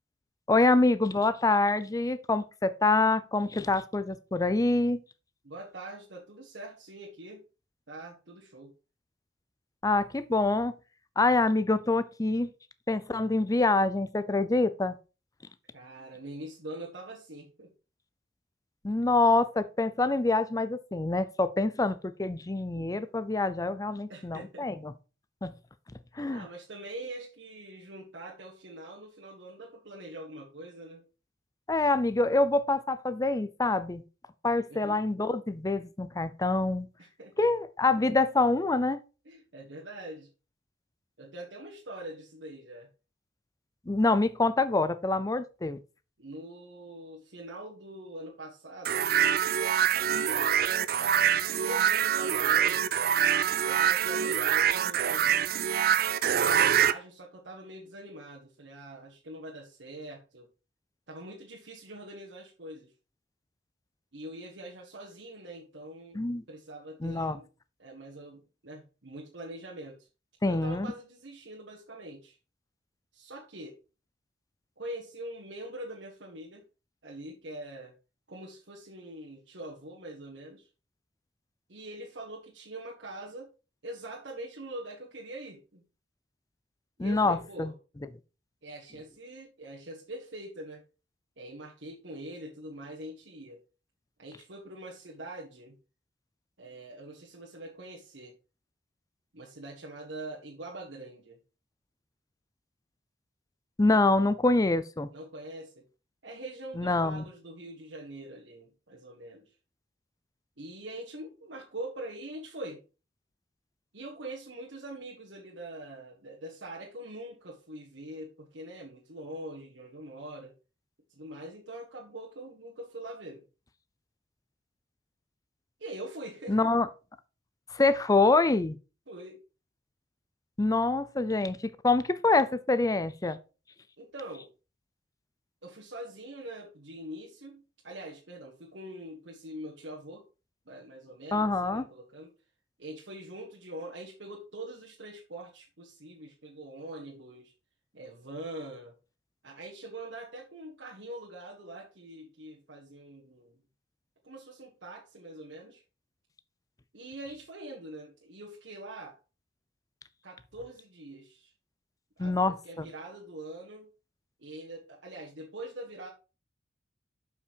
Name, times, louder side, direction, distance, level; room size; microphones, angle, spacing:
voice 1, 0.5-5.0 9.8-10.7 11.2-12.5 12.9-15.0 18.8-24.9 25.4-25.5 26.2-26.5 31.7-34.0 34.4-36.9 37.4-39.0 43.9-45.8 66.1-66.4 67.0-67.4 70.4-70.9 87.0-87.7 103.8-105.1 106.8-107.2 126.5-126.9 127.7-128.8 130.6-133.4 141.3-141.8 162.2-162.9, left 2 dB, 20° left, 0.5 m, -26 dB
voice 2, 5.4-7.5 7.9-8.7 15.7-17.7 22.8-22.9 24.1-24.7 26.3-31.1 34.7-35.0 37.0-37.3 39.2-40.3 41.2-42.9 46.2-49.1 49.9-50.9 51.6-52.9 53.6-55.5 56.3-60.5 61.1-62.9 64.1-66.2 66.5-67.5 67.8-70.1 70.4-72.4 73.1-73.8 74.8-76.6 77.0-77.9 78.3-80.7 81.7-83.5 83.8-85.8 87.0-87.8 88.6-90.8 91.4-93.6 94.2-95.8 96.6-98.4 99.3-101.4 105.1-105.8 106.2-109.5 110.6-112.9 113.9-120.5 121.1-123.4 125.8-126.7 129.1-129.4 134.0-134.5 135.6-140.2 140.6-142.3 142.8-147.5 147.9-148.9 149.4-153.6 154.2-155.8 156.9-159.2 160.2-161.5 162.2-163.9 164.4-166.1, right 1 dB, 75° right, 1.6 m, -43 dB
sound 1, 48.9-56.9, right 9 dB, 55° right, 0.4 m, -25 dB
7.3 x 5.6 x 4.4 m
head